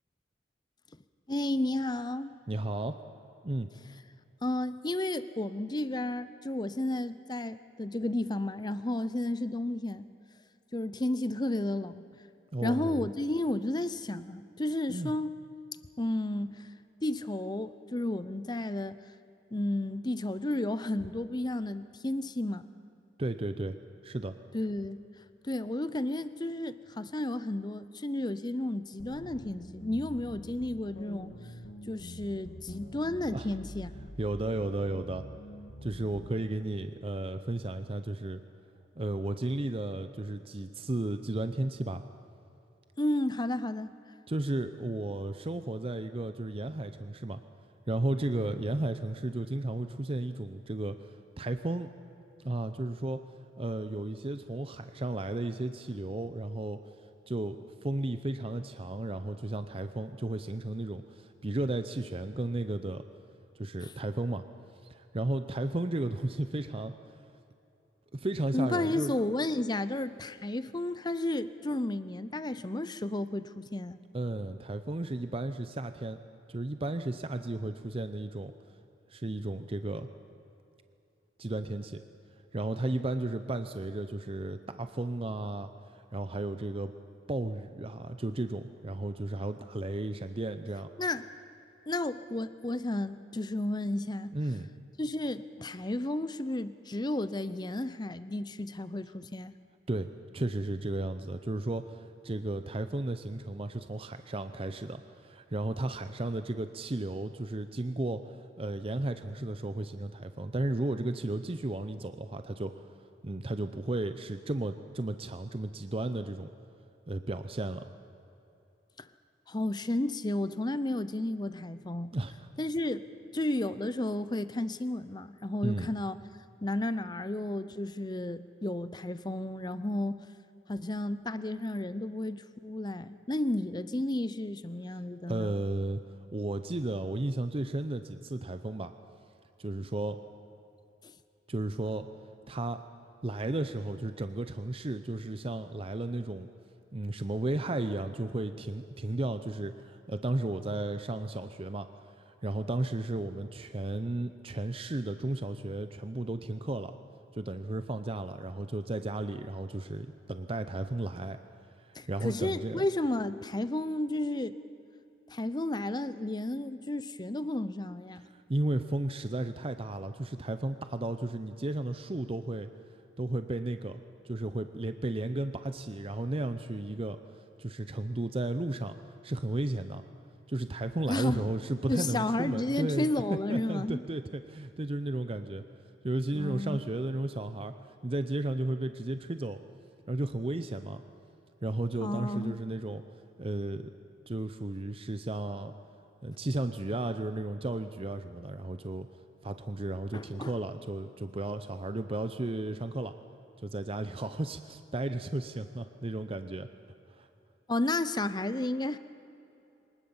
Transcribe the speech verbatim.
哎，你好。你好。嗯嗯，因为我们这边儿就是我现在在的这个地方嘛，然后现在是冬天，就是天气特别的冷。然后我哦。最近我就在想啊，就是嗯说，嗯，地球就是我们在的，嗯，地球就是有很多不一样的天气嘛。对对对，是的。对对对，对我就感觉就是好像有很多，甚至有些那种极端的天气。你有没有经历过这种就是极端的天气啊？有的有的有的，就是我可以给你呃分享一下，就是呃我经历的就是几次极端天气吧。嗯，好的好的。就是我生活在一个就是沿海城市嘛，然后这个沿海城市就经常会出现一种这个台风啊，就是说呃有一些从海上来的一些气流，然后就风力非常的强，然后就像台风就会形成那种比热带气旋更那个的，就是台风嘛。然后台风这个东西非常非常嗯，吓人，不好意思，就是我问一下，就是台风它是就是每年大概什么时候会出现啊？嗯，台风是一般是夏天，就是一般是夏季会出现的一种，是一种这个极端天气。然后它一般就是伴随着就是大风啊，然后还有这个暴雨啊，就这种，然后就是还有打雷、闪电这样。那那我我想就是问一下，嗯，就是台风是不是只有在沿海地区才会出现？对，确实是这个样子的。就是说，这个台风的形成嘛，是从海上开始的，然后它海上的这个气流，就是经过呃沿海城市的时候会形成台风。但是如果这个气流继续往里走的话，它就嗯，它就不会是这么这么强、这么极端的这种呃表现了。好神奇，我从来没有经历过台风，但是就是有的时候会看新闻嘛，然后又看嗯，到哪哪哪儿又就是有台风，然后好像大街上人都不会出来。那你的经历是什么样子的呢？呃，我记得我印象最深的几次台风吧，就是说就是说它来的时候，就是整个城市就是像来了那种嗯什么危害一样，就会停停掉。就是呃，当时我在上小学嘛，然后当时是我们全全市的中小学全部都停课了，就等于说是放假了，然后就在家里，然后就是等待台风来，然可是后等这为什么台风就是台风来了，连就是学都不能上了呀？因为风实在是太大了，就是台风大到就是你街上的树都会都会被那个就是会连被连根拔起，然后那样去一个就是程度，在路上是很危险的。就是台风来的时候是不就太能小孩儿直出门，对 接吹走了是吗？对对对对，就是那种感觉。尤其那种上学的那种小孩你在街上就会被直接吹走，然后就很危险嘛。然后就当时就哦，是那种呃，就属于是像呃气象局啊，就是那种教育局啊什么的，然后就发通知，然后就停课了，就就不要小孩就不要去上课了，就在家里好好去待着就行了那种感觉。哦，那小孩子应该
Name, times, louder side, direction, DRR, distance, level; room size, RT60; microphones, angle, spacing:
voice 1, 1.3-2.3 4.4-10.1 10.7-12.0 12.6-15.3 16.0-16.7 17.0-19.0 19.5-22.6 24.5-25.0 25.4-31.3 31.9-33.9 43.0-43.9 48.5-48.6 63.8-63.9 68.5-74.0 91.0-91.2 91.9-94.3 95.0-99.5 119.0-119.1 119.5-122.2 122.6-123.0 123.3-126.2 126.6-130.2 130.7-135.5 141.0-141.1 161.9-164.5 165.3-168.2 181.1-181.5 181.9-184.0 186.3-186.8 192.0-192.6 200.1-200.6 207.7-209.0, left 1 dB, 25° left, 14 dB, 0.7 m, -32 dB
voice 2, 2.5-3.0 3.4-3.7 12.5-13.1 14.9-15.1 23.2-23.7 24.0-24.3 33.3-33.5 34.2-35.2 35.8-38.4 39.0-42.0 44.3-47.4 47.9-51.9 52.4-53.2 53.6-56.8 57.3-63.0 63.6-64.4 64.9-66.9 68.1-69.1 74.1-76.2 76.5-78.5 79.1-80.1 81.4-82.0 82.5-86.9 87.3-90.9 94.3-94.7 99.9-100.1 100.3-108.2 108.6-112.8 113.2-116.5 117.1-117.9 122.1-122.3 125.6-125.9 135.3-136.0 136.3-138.9 139.6-140.2 141.5-142.1 142.5-142.8 143.2-146.5 146.9-157.0 157.3-161.4 161.8-162.8 168.3-172.7 173.2-174.0 174.2-179.0 179.2-180.0 180.5-185.6 186.0-189.6 190.1-191.0 191.6-193.0 193.4-193.9 194.3-195.7 196.2-199.1 199.4-203.1 203.6-206.7 207.1-207.3, right 2 dB, 30° right, 10 dB, 0.6 m, -34 dB
sound 1, 29.0-36.4, equal, 65° left, 1.7 m, -46 dB
24.0 x 19.5 x 7.2 m, 2.7 s
head